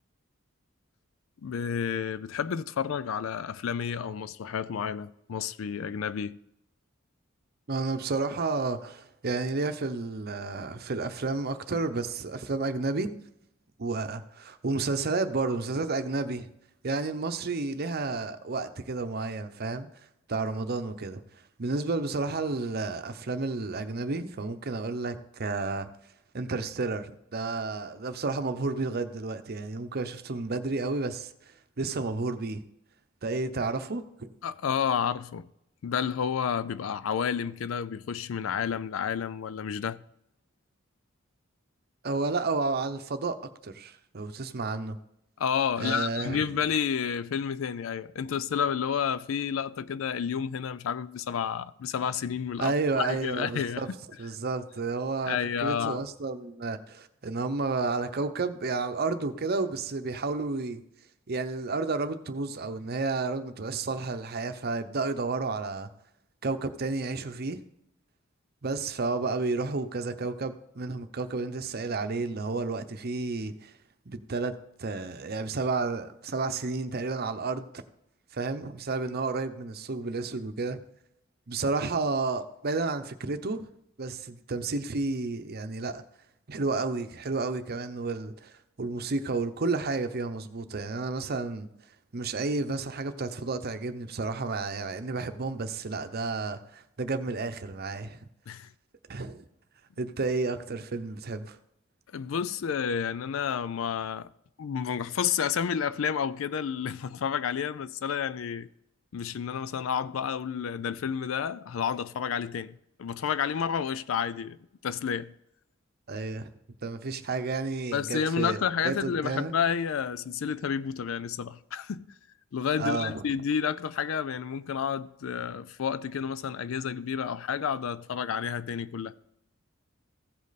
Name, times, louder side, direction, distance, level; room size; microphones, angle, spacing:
voice 1, 1.4-6.4 34.4-35.5 35.8-40.0 45.4-54.0 55.2-56.0 98.5-98.7 102.1-104.3 104.6-108.7 109.1-115.3 117.9-122.2 122.5-129.1, left 7 dB, 75° left, 0.4 m, -30 dB
voice 2, 7.7-13.1 13.8-16.5 16.8-19.9 20.3-21.2 21.6-25.9 26.3-31.3 31.8-32.6 33.2-34.3 42.0-43.4 43.6-45.0 45.8-46.4 52.6-53.9 54.2-60.8 61.3-65.9 66.4-67.6 68.6-73.7 74.1-77.8 78.3-80.8 81.5-83.7 84.0-86.0 86.5-88.5 88.8-91.7 92.1-98.2 99.1-99.4 100.0-101.6 116.1-116.5 116.8-119.5 122.8-123.2, right 3 dB, 50° right, 0.8 m, -31 dB
15.5 x 5.3 x 4.1 m
head